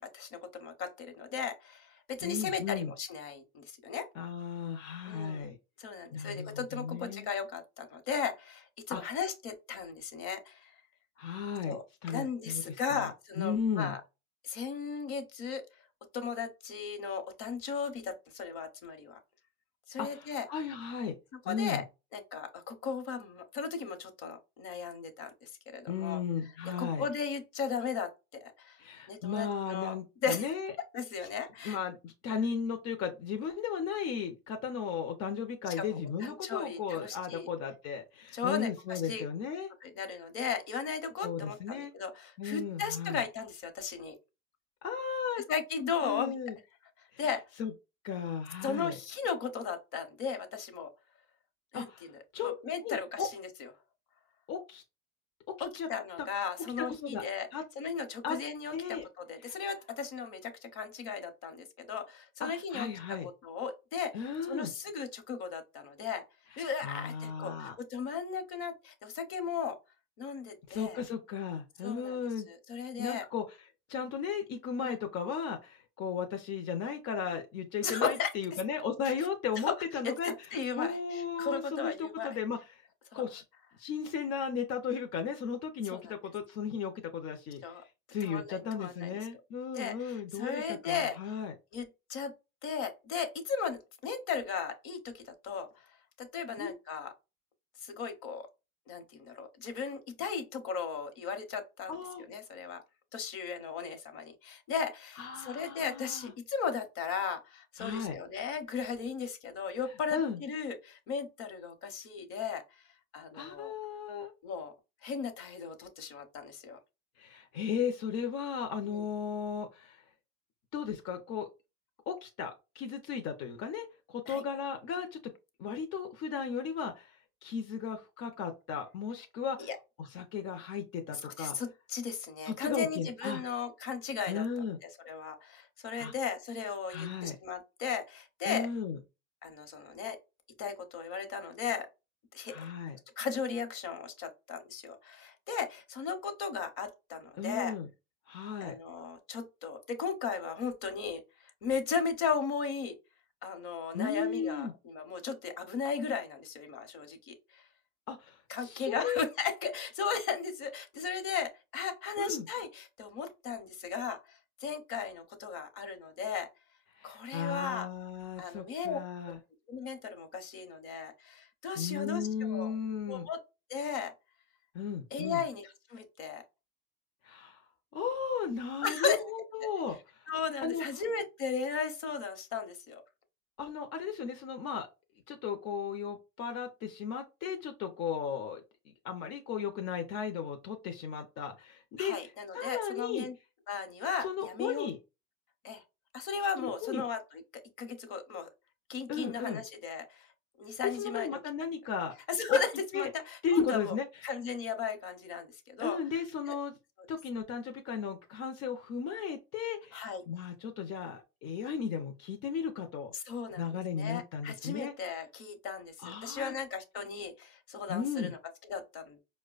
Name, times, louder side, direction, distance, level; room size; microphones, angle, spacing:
voice 1, 0.1-4.1 5.0-5.5 5.8-10.7 11.7-14.0 14.4-15.6 16.1-19.2 19.9-20.5 21.4-21.8 22.1-26.2 26.6-28.8 29.1-30.0 30.2-30.5 30.9-31.8 32.3-32.4 35.7-37.5 38.3-39.3 39.8-44.1 45.5-46.3 47.2-47.4 48.6-50.9 51.7-51.9 52.4-53.5 55.6-57.5 57.8-66.2 66.6-69.8 70.2-71.0 71.8-72.2 72.5-73.2 74.8-75.0 77.8-78.3 79.6-79.7 80.0-82.4 83.1-83.3 85.9-86.1 87.6-87.8 88.2-89.1 89.7-91.2 91.7-92.3 92.6-95.7 96.2-97.1 97.8-98.5 98.9-102.8 103.1-112.6 113.1-113.7 114.4-114.7 115.0-116.8 118.8-119.0 124.3-124.4 129.6-129.8 131.1-134.4 135.0-138.7 139.4-140.2 140.6-141.9 142.3-142.5 143.2-147.7 148.6-153.0 153.4-157.6 158.5-166.5 167.0-167.9 168.4-169.0 169.7-172.7 173.1-173.4 173.7-174.1 175.1-176.4 178.8-179.2 180.3-183.0 192.0-193.3 193.7-194.9 195.6-195.8 196.1-198.5 198.9-200.3 200.6-201.4 202.3-203.9 204.2-206.0 206.5-206.6 209.9-210.2 213.1-218.4 218.7-219.2, left 6 dB, 55° left, 0.9 m, -36 dB
voice 2, 2.2-2.9 4.2-5.6 6.1-7.3 8.9-9.0 11.2-13.1 13.4-14.0 20.0-21.2 21.5-21.8 25.9-27.1 28.8-30.7 31.6-39.7 41.2-41.9 42.4-43.2 44.8-45.4 46.0-46.6 47.1-47.3 47.6-47.7 48.0-49.0 51.7-52.5 52.8-53.3 54.5-54.8 55.7-55.9 56.2-56.3 56.8-57.2 57.5-57.6 58.2-58.4 58.7-59.1 59.4-59.6 62.4-63.3 64.1-64.7 66.5-67.8 70.7-72.5 73.0-73.6 73.9-80.3 80.7-82.7 83.1-83.4 83.8-87.8 88.1-91.5 96.6-96.7 101.9-102.2 105.2-106.3 107.8-108.2 110.1-110.4 113.3-114.3 117.2-120.0 120.7-121.5 122.1-125.2 125.6-129.7 130.0-131.6 132.5-133.4 134.3-134.8 136.0-136.1 136.9-137.4 138.4-139.0 142.5-143.0 147.4-147.9 148.3-148.8 153.9-154.7 158.1-159.2 162.2-162.5 167.0-169.4 171.8-173.3 174.7-175.4 177.2-177.6 177.9-180.3 180.6-180.8 183.6-184.9 185.3-188.6 189.0-193.3 194.2-195.0 196.6-197.0 199.1-199.6 200.8-202.1 202.5-202.6 202.9-203.1 203.4-204.0 205.8-206.8 207.1-213.1 213.6-215.2 216.0-216.5 217.9-218.3, left 7 dB, 35° left, 0.5 m, -35 dB
4.6 x 2.1 x 2.3 m
supercardioid pair, 95°, 43 cm